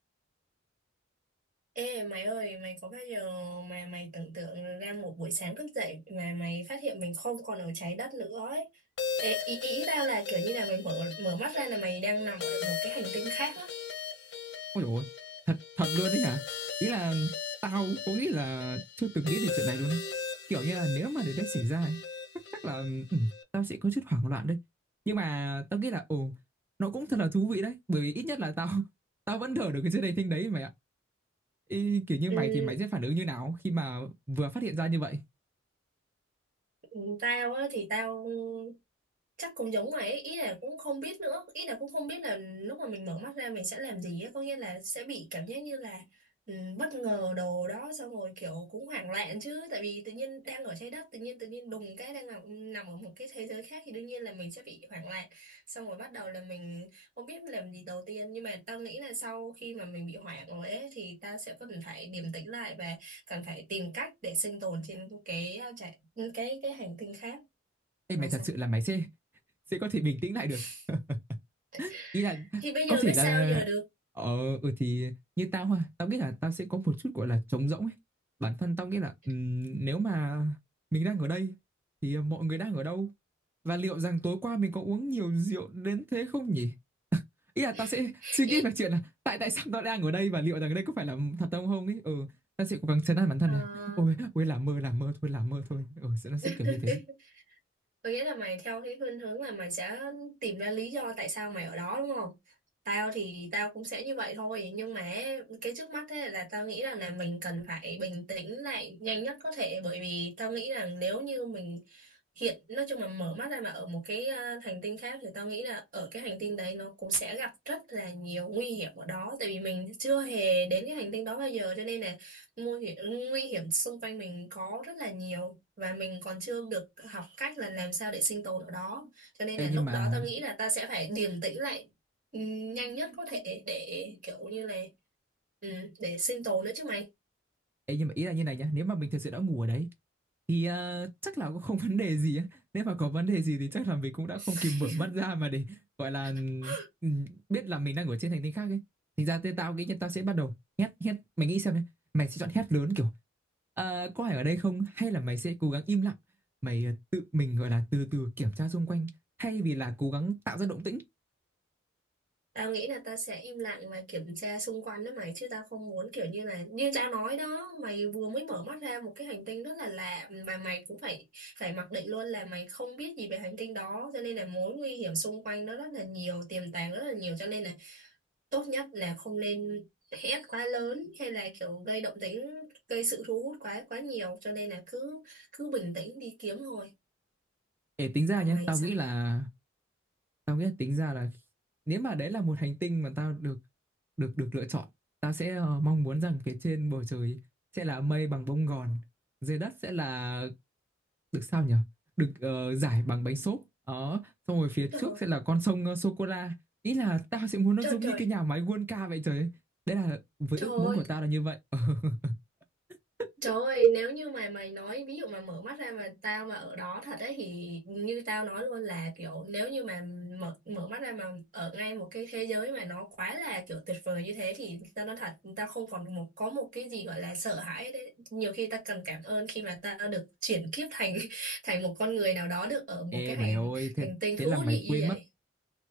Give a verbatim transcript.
Ê mày ơi, mày có bao giờ mà mày tưởng tượng ra một buổi sáng thức dậy mà mày phát hiện mình không còn ở trái đất nữa ấy. Ê, ý, ý tao là kiểu như là mày mở mở mắt ra là mày đang nằm ở một cái hành tinh khác á. Ôi dồi ôi, thật thật luôn đấy hả? Ý là tao có nghĩ là chưa từng nghĩ về chuyện này luôn ấy. Kiểu như là nếu mà điều đấy xảy ra ấy, chắc, chắc là ừ, tao sẽ có chút hoảng loạn đấy. Nhưng mà tao nghĩ là ồ, nó cũng thật là thú vị đấy, bởi vì ít nhất là tao tao vẫn thở được cái trên hành tinh đấy mày ạ. Ý, kiểu như mày thì mày Ừ, sẽ phản ứng như nào khi mà vừa phát hiện ra như vậy? tao á thì tao chắc cũng giống mày ấy. Ý là cũng không biết nữa, ý là cũng không biết là lúc mà mình mở mắt ra mình sẽ làm gì á, có nghĩa là sẽ bị cảm giác như là ừ, bất ngờ đồ đó, xong rồi kiểu cũng hoảng loạn chứ, tại vì tự nhiên đang ở trái đất, tự nhiên tự nhiên đùng cái đang nằm, nằm ở một cái thế giới khác thì đương nhiên là mình sẽ bị hoảng loạn, xong rồi bắt đầu là mình không biết làm gì đầu tiên. Nhưng mà tao nghĩ là sau khi mà mình bị hoảng rồi ấy thì ta sẽ cần phải điềm tĩnh lại và cần phải tìm cách để sinh tồn trên cái trái cái cái hành tinh khác. Ê, mày Mày thật sao? sự là mày sẽ sẽ có thể bình tĩnh lại được. Ý là Thì bây có giờ thể biết sao là giờ được. ờ ừ thì như tao ha, tao nghĩ là tao sẽ có một chút gọi là trống rỗng ấy. Bản thân tao nghĩ là ừm, nếu mà mình đang ở đây thì mọi người đang ở đâu, và liệu rằng tối qua mình có uống nhiều rượu đến thế không nhỉ? Ý là tao sẽ suy nghĩ về chuyện là tại tại sao tao đang ở đây, và liệu rằng đây có phải là thật không không ấy. Ừ, tao sẽ cố gắng trấn an bản thân này. À, Ôi ôi, làm mơ làm mơ thôi, làm mơ thôi. Ừ, sẽ nó sẽ kiểu như thế. có nghĩa là mày theo cái khuynh hướng là mày sẽ tìm ra lý do tại sao mày ở đó đúng không? Tao thì tao cũng sẽ như vậy thôi, nhưng mà cái trước mắt thế là tao nghĩ rằng là mình cần phải bình tĩnh lại nhanh nhất có thể, bởi vì tao nghĩ rằng nếu như mình hiện nói chung là mở mắt ra mà ở một cái à, hành tinh khác thì tao nghĩ là ở cái hành tinh đấy nó cũng sẽ gặp rất là nhiều nguy hiểm ở đó, tại vì mình chưa hề đến cái hành tinh đó bao giờ, cho nên là nguy hiểm nguy hiểm xung quanh mình có rất là nhiều và mình còn chưa được học cách là làm sao để sinh tồn ở đó, cho nên Ê, là nhưng lúc đó mà tao nghĩ là ta sẽ phải điềm tĩnh lại ừm, nhanh nhất có thể để kiểu như là ừm, để sinh tồn nữa chứ mày. ê, nhưng mà ý là như này nhá, nếu mà mình thật sự đã ngủ ở đấy thì ờ, chắc là cũng không vấn đề gì á. Nếu mà có vấn đề gì thì chắc là mình cũng đã không kịp mở mắt ra mà để gọi là ừm, biết là mình đang ở trên hành tinh khác ấy. Thành ra tên tao nghĩ nhân tao sẽ bắt đầu hét hét. Mày nghĩ xem đấy, mày sẽ chọn hét lớn kiểu "Ờ, có ai ở đây không", hay là mày sẽ cố gắng im lặng, mày ờ, tự mình gọi là từ từ kiểm tra xung quanh thay vì là cố gắng tạo ra động tĩnh? Tao nghĩ là ta sẽ im lặng và kiểm tra xung quanh đó mày, chứ tao không muốn kiểu như là như tao nói đó, mày vừa mới mở mắt ra một cái hành tinh rất là lạ mà mày cũng phải phải mặc định luôn là mày không biết gì về hành tinh đó, cho nên là mối nguy hiểm xung quanh nó rất là nhiều, tiềm tàng rất là nhiều, cho nên là tốt nhất là không nên hét quá lớn hay là kiểu gây động tĩnh, gây sự thu hút quá quá nhiều, cho nên là cứ cứ bình tĩnh đi kiếm thôi. Để tính ra Còn nhé, mày tao nghĩ sao? là tao nghĩ là tính ra là nếu mà đấy là một hành tinh mà tao được được được lựa chọn, tao sẽ ờ, mong muốn rằng phía trên bầu trời sẽ là mây bằng bông gòn, dưới đất sẽ là được sao nhỉ, được ờ, giải bằng bánh xốp đó, xong rồi phía trước sẽ Trời, là con sông sô cô la. Ý là tao sẽ muốn nó trời, giống như cái trời, nhà máy Wonka vậy trời ơi. Đấy là với ước muốn của trời. tao là như vậy. Trời ơi, nếu như mà mày nói ví dụ mà mở mắt ra mà tao mà ở đó thật ấy thì như tao nói luôn là kiểu nếu như mà mở mở mắt ra mà ở ngay một cái thế giới mà nó quá là kiểu tuyệt vời như thế thì tao nói thật, tao không còn một có một cái gì gọi là sợ hãi đấy. Nhiều khi ta cần cảm ơn khi mà ta được chuyển kiếp thành thành một con người nào đó được ở một Ê cái mày hành ơi, thế, hành tinh thế là thú mày vị như quên mất vậy.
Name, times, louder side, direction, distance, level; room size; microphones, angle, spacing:
voice 1, 1.7-8.7 9.2-13.7 32.3-32.8 36.9-38.8 39.4-46.0 46.5-67.4 68.1-68.5 70.5-70.8 71.7-73.8 87.7-88.6 93.5-94.1 96.4-97.0 98.0-102.3 102.8-131.9 132.3-134.9 135.6-137.1 144.4-145.1 146.2-146.3 146.6-146.9 162.5-178.1 178.5-179.8 180.1-186.9 188.4-188.9 204.9-205.2 207.8-208.2 210.6-211.0 213.4-235.2, right 3 dB, 40° right, 1.2 m, -35 dB
sound 1, 9.0-23.4, left 7 dB, 60° left, 0.6 m, -37 dB
voice 2, 14.7-15.1 15.5-16.4 16.8-17.3 17.6-20.0 20.5-22.0 22.6-24.6 25.1-26.3 26.8-28.9 29.3-30.7 31.7-35.2 68.1-69.1 69.7-70.6 70.9-71.2 71.8-72.6 72.9-73.6 74.2-77.9 78.4-80.6 80.9-81.6 82.0-83.1 83.6-86.7 87.1-87.2 87.6-92.3 92.6-93.7 94.0-97.0 129.6-130.3 137.9-139.9 140.5-142.5 142.7-146.8 147.0-148.8 149.2-150.5 150.8-151.8 152.1-153.1 153.8-156.2 156.6-159.1 159.4-161.0 188.0-189.5 190.5-191.3 191.9-193.6 194.2-194.9 195.2-197.4 197.7-199.0 199.4-200.5 201.3-201.8 202.2-206.5 206.8-209.5 209.9-212.4 213.2-213.3 233.1-234.1 234.4-235.2, right 2 dB, 10° right, 0.4 m, -31 dB
3.0 x 2.0 x 3.1 m
head